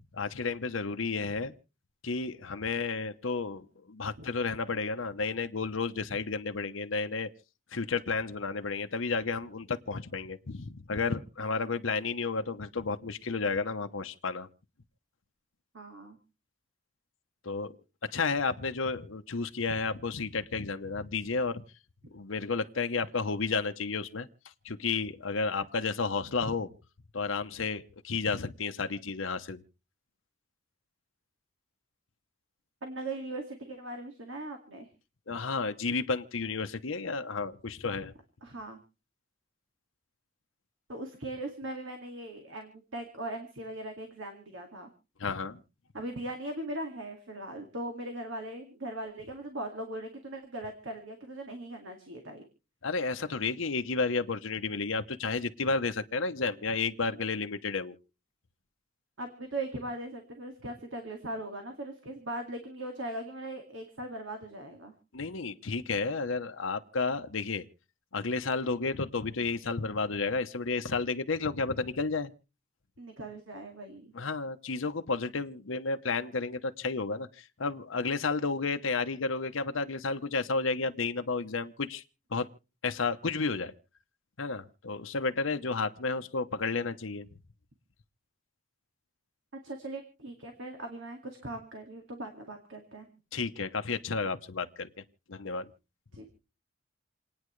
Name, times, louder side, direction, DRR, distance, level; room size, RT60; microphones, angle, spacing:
voice 1, 0.1-1.5 2.0-7.3 7.7-14.5 17.4-17.7 18.0-21.6 22.1-24.3 24.6-26.7 27.1-29.6 35.3-38.1 45.2-45.6 52.8-58.0 65.1-67.6 68.1-72.3 74.1-82.0 82.3-82.5 82.8-83.7 84.4-87.3 93.3-94.9 95.3-95.6, left 4 dB, 85° left, 7 dB, 0.9 m, -32 dB
voice 2, 15.7-16.2 32.8-34.9 38.4-38.8 40.9-44.9 45.9-52.4 59.2-65.0 73.0-74.1 89.6-93.1 96.1-96.3, right 1 dB, 80° right, 4 dB, 2.2 m, -39 dB
28.5 x 9.6 x 3.2 m, 0.33 s
head